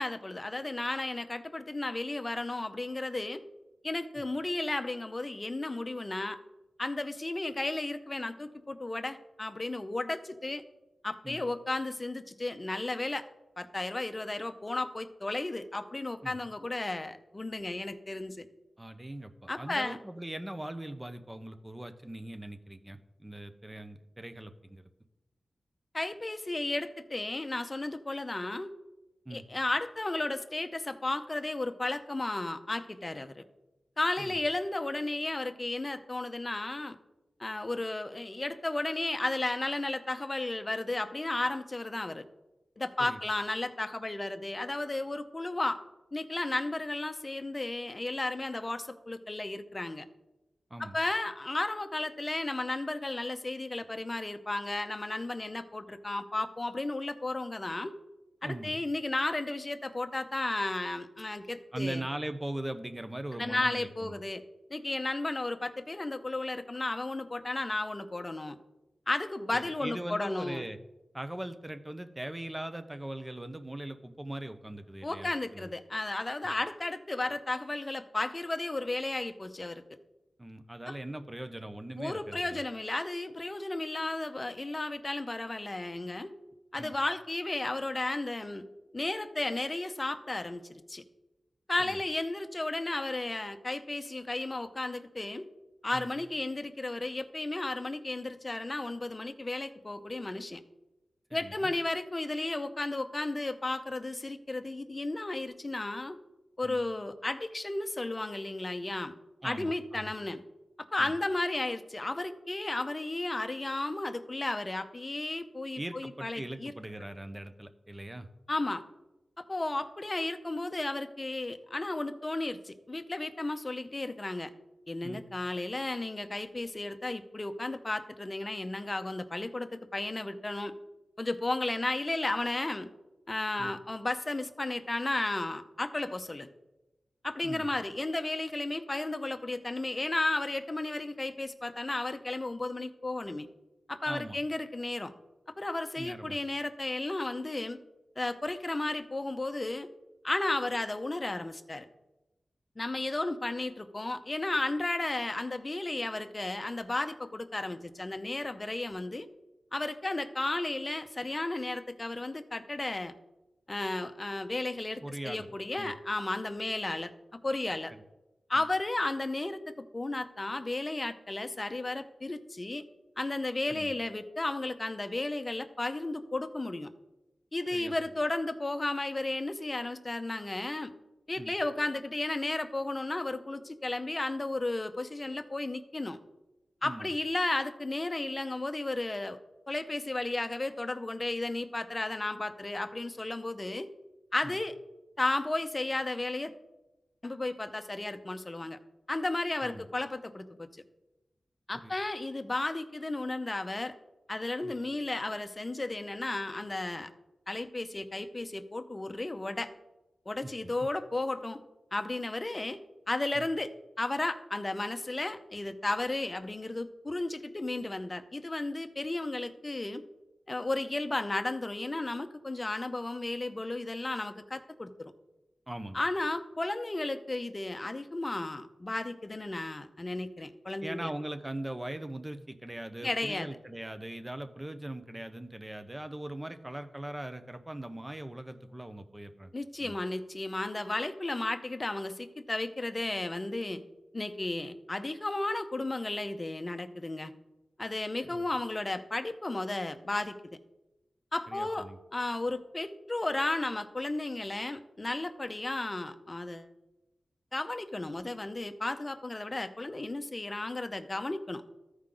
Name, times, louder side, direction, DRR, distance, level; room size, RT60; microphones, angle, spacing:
voice 1, 0.0-3.4 3.8-6.4 6.8-10.6 11.0-13.2 13.6-18.5 19.5-20.0 25.9-28.7 29.3-33.4 34.0-37.0 37.4-42.2 42.8-45.8 46.1-50.1 50.8-58.0 58.4-62.0 63.4-64.4 64.7-68.6 69.1-70.6 75.0-79.8 80.9-81.0 82.0-86.3 86.7-88.6 88.9-91.0 91.7-95.4 95.8-100.6 101.3-106.2 106.6-109.1 109.4-110.4 110.8-116.7 118.5-118.8 119.4-124.5 124.9-130.7 131.2-132.9 133.3-136.5 137.2-143.5 143.9-145.1 145.6-147.8 148.2-149.9 150.2-151.9 152.8-159.3 159.7-163.1 163.7-167.1 167.4-167.9 168.5-172.8 173.2-176.9 177.5-180.9 181.3-186.2 186.8-189.4 189.7-193.9 194.3-194.7 195.2-196.5 197.2-198.8 199.1-200.7 201.7-203.9 204.3-207.1 207.5-209.7 210.3-211.6 211.9-212.8 213.1-213.7 214.0-220.0 220.5-225.1 225.9-231.1 233.0-233.5 239.5-243.8 244.1-247.3 247.8-250.4 251.3-256.7 257.5-261.6, left 2 dB, 35° left, 8 dB, 0.7 m, -33 dB
voice 2, 18.8-24.9 29.3-29.4 34.2-34.4 43.0-43.2 50.7-51.0 58.4-58.8 61.7-64.1 69.5-70.8 71.1-75.7 80.4-82.6 86.8-86.9 91.8-92.0 95.9-96.1 101.3-101.7 106.6-106.8 109.4-110.1 111.0-111.1 115.7-118.3 125.0-125.2 133.6-133.7 137.4-137.7 144.1-144.4 146.0-146.4 165.0-165.5 165.8-165.9 168.5-168.6 173.7-173.9 177.7-177.9 181.4-181.5 186.8-187.1 194.4-194.6 199.6-199.9 201.7-201.9 204.6-204.7 210.4-210.5 213.3-213.5 225.7-226.0 230.8-239.5 239.8-240.0 248.3-248.5 251.5-252.0, right 1 dB, 20° right, 9 dB, 0.7 m, -40 dB
13.5 x 4.8 x 3.8 m, 0.99 s
cardioid pair, 60°, 0 cm